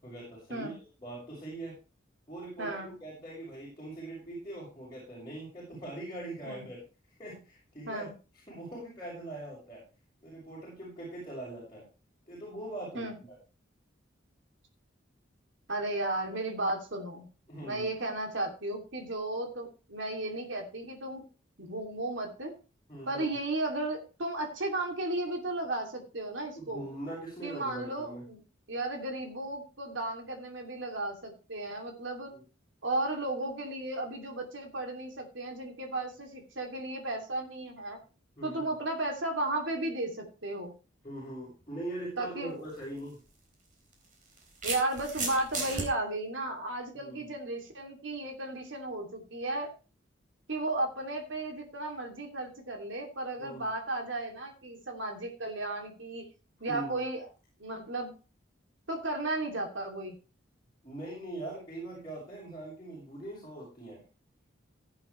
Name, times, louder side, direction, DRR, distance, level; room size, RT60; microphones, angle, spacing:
voice 1, 0.0-1.8 2.3-6.8 7.2-8.1 8.5-9.8 10.2-11.9 12.3-13.4 17.5-17.8 22.9-23.3 26.6-28.3 32.3-32.4 38.4-38.7 41.0-43.2 47.0-47.2 53.4-53.6 56.6-57.0 60.8-64.0, right 1 dB, 20° left, -7 dB, 5.5 m, -42 dB
voice 2, 2.6-3.0 6.5-6.7 7.9-8.1 12.9-13.2 15.7-17.3 17.6-21.2 21.6-22.5 23.1-26.8 27.4-28.4 28.7-32.3 32.8-38.0 38.4-40.7 42.2-42.6 44.6-49.7 50.5-56.3 56.6-57.3 57.6-58.1 58.9-60.1, right 2 dB, 70° right, 2 dB, 2.9 m, -34 dB
sound 1, 42.7-42.8 43.9-45.9, right 3 dB, 40° right, 3.9 m, -35 dB
16.0 x 8.7 x 3.2 m, 0.33 s
head